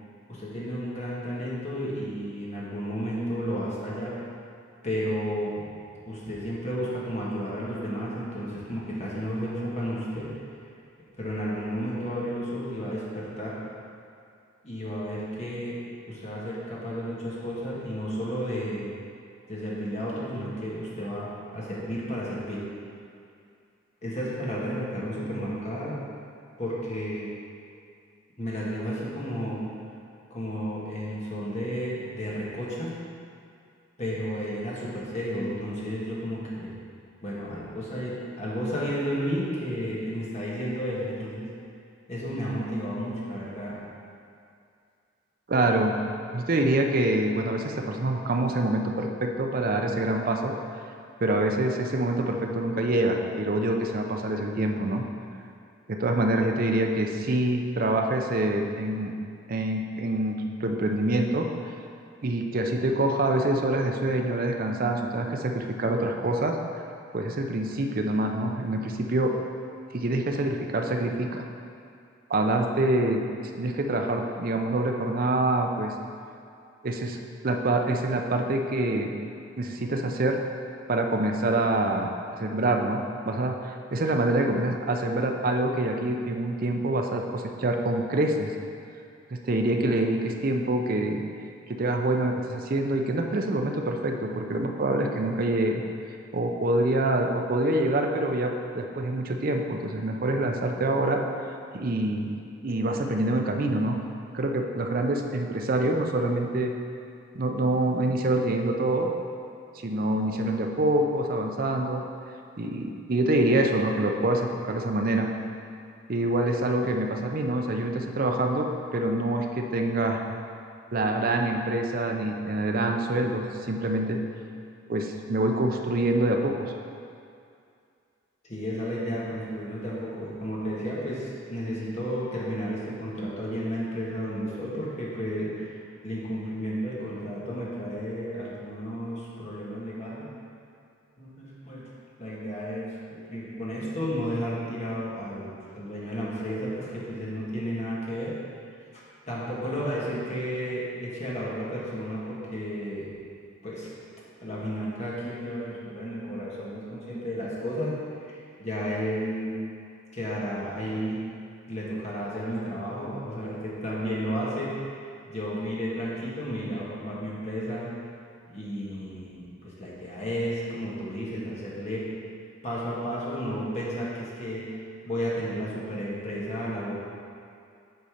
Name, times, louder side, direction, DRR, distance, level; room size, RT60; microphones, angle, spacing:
voice 1, 0.3-4.2 4.8-5.5 6.0-10.3 11.2-13.6 14.6-15.8 16.1-18.9 19.5-21.3 21.5-22.6 24.0-26.0 26.6-27.3 28.4-29.6 30.3-32.9 34.0-36.7 37.2-41.5 42.1-43.8 128.4-135.8 136.0-140.3 141.2-141.8 142.2-148.3 148.9-153.1 153.6-153.9 154.4-159.6 160.1-161.2 161.7-167.9 168.5-172.1 172.6-176.9, equal, 35° left, -6 dB, 1.5 m, -32 dB
voice 2, 45.5-46.0 46.3-50.5 51.2-55.0 55.9-59.1 59.5-61.5 62.2-66.6 67.1-69.3 69.9-71.5 72.3-73.2 73.6-75.9 76.8-77.2 77.4-79.1 79.6-80.4 80.9-82.1 82.4-88.5 89.4-91.2 91.7-95.8 96.3-101.2 101.7-102.3 102.6-104.0 104.3-106.7 107.3-109.1 109.8-112.0 112.6-115.3 116.1-120.3 120.9-124.2 124.9-126.7, right 1 dB, 45° right, 3 dB, 0.5 m, -26 dB
8.0 x 4.2 x 5.0 m, 2.4 s
head